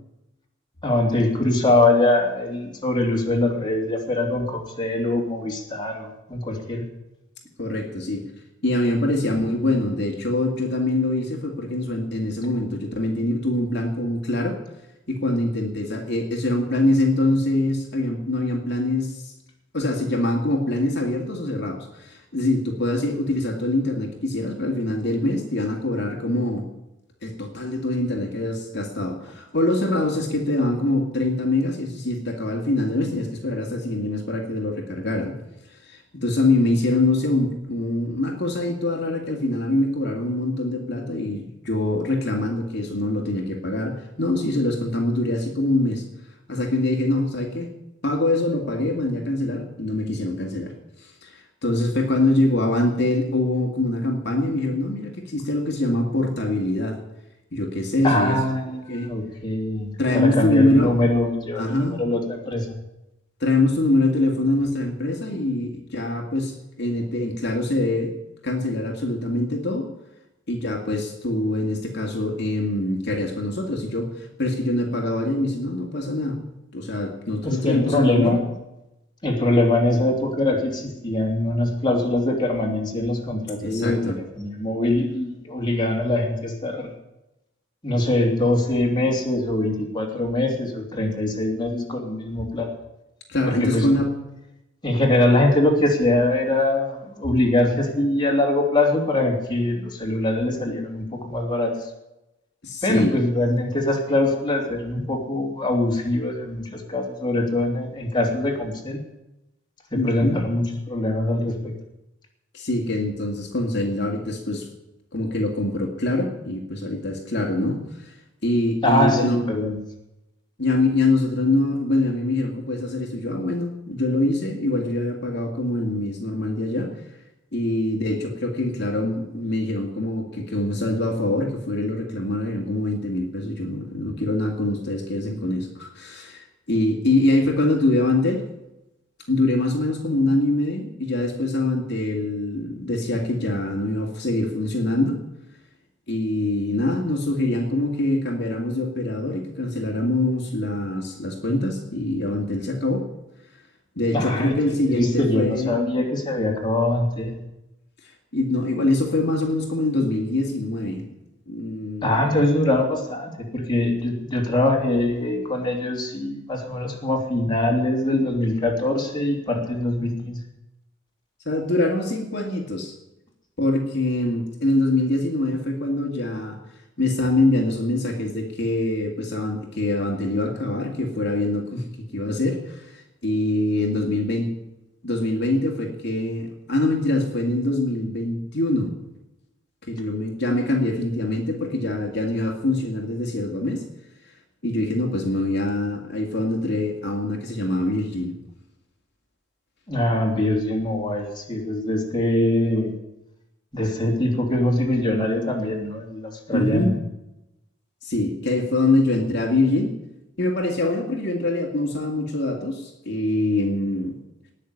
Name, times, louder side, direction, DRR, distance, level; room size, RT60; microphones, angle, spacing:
voice 1, 0.8-6.8 58.0-62.7 77.4-78.5 79.2-84.0 84.4-86.9 87.8-92.7 93.5-93.8 94.8-101.7 102.8-109.0 109.9-111.7 118.8-119.8 154.1-157.4 162.0-170.4 199.9-202.9 203.7-206.9, left 1 dB, 25° left, -1 dB, 3.3 m, -23 dB
voice 2, 7.6-8.3 8.6-14.6 15.1-19.3 19.7-26.7 27.2-35.4 35.9-46.0 46.5-47.7 48.0-50.7 51.2-57.0 57.5-58.4 58.9-59.1 60.0-61.0 61.6-62.0 63.4-68.1 68.4-69.9 70.5-76.4 76.7-78.4 83.6-84.2 93.3-94.2 102.6-103.1 109.9-110.4 112.5-114.7 115.1-117.9 118.4-119.4 120.6-126.9 127.5-138.4 139.3-145.2 146.1-153.1 154.0-155.8 158.3-161.1 161.5-162.3 171.5-172.9 173.6-176.6 177.0-181.8 182.1-184.6 185.0-188.9 189.9-193.8 194.6-198.4 206.5-206.9 208.0-209.9 210.4-214.2, left 2 dB, 65° left, 1 dB, 2.4 m, -24 dB
19.0 x 6.6 x 9.9 m, 0.90 s
head